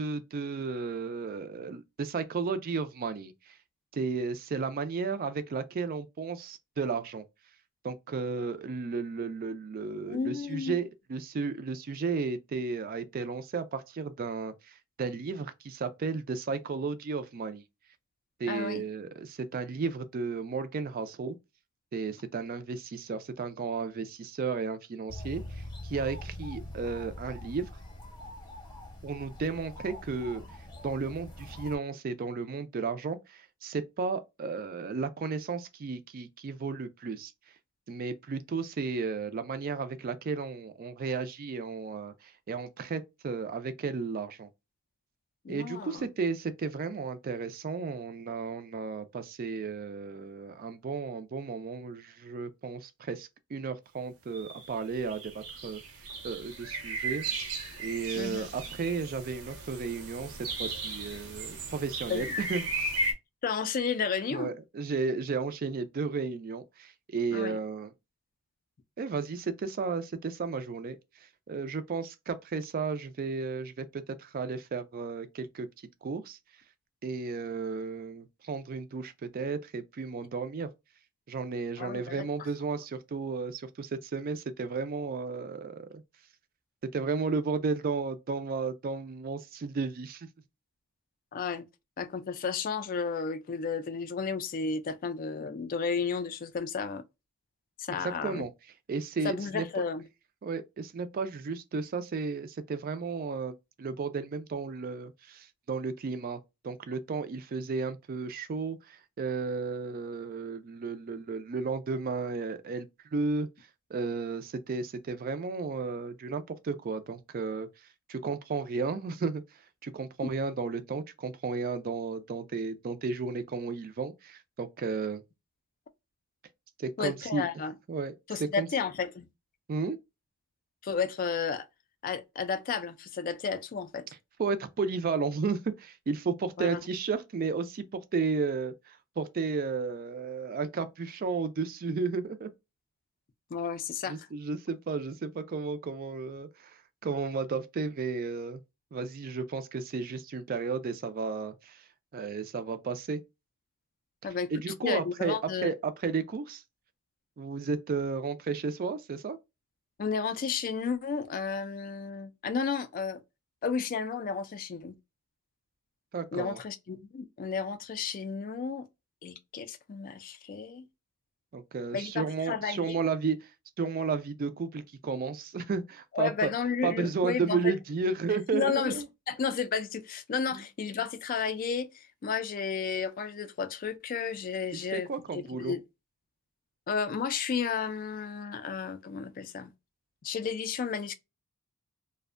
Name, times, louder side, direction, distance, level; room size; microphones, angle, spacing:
voice 1, 0.0-3.5 3.9-7.2 7.8-17.6 18.4-21.4 21.9-27.7 29.0-30.4 30.8-37.3 37.9-42.1 42.5-44.5 45.5-55.8 56.2-57.2 57.8-62.9 64.3-67.9 69.0-71.0 71.5-75.7 76.0-76.4 77.0-80.7 81.3-86.0 86.9-90.3 97.9-98.5 98.9-99.8 100.4-113.5 113.9-117.7 118.1-119.4 119.8-125.2 126.8-127.5 127.9-128.7 129.7-130.0 134.4-142.5 144.1-146.7 147.0-148.6 148.9-151.8 152.1-153.2 154.5-156.6 157.4-159.4 166.1-166.6 171.5-173.5 173.8-176.5 176.8-179.1 180.5-180.6 184.7-185.7, right 4 dB, 40° right, 0.3 m, -33 dB
voice 2, 10.1-10.8 18.5-18.8 45.4-46.1 58.2-58.5 62.1-62.3 63.4-64.5 67.3-67.6 81.8-82.3 91.3-91.7 92.0-97.0 97.8-98.5 99.2-100.0 127.0-127.7 128.3-129.3 130.8-131.7 132.0-134.0 136.6-136.8 143.5-144.3 154.2-154.5 154.8-155.7 160.0-163.2 163.6-164.9 166.3-168.9 169.2-170.9 171.9-173.0 176.1-177.7 178.5-179.0 179.3-185.1 185.3-185.8 186.9-189.7 190.2-191.1, left 5 dB, 40° left, 0.3 m, -32 dB
sound 1, 25.1-31.8, left 1 dB, 20° left, 0.8 m, -43 dB
sound 2, 54.3-54.7 55.1-63.1, right 2 dB, 80° right, 0.7 m, -36 dB
2.5 x 2.1 x 2.4 m
head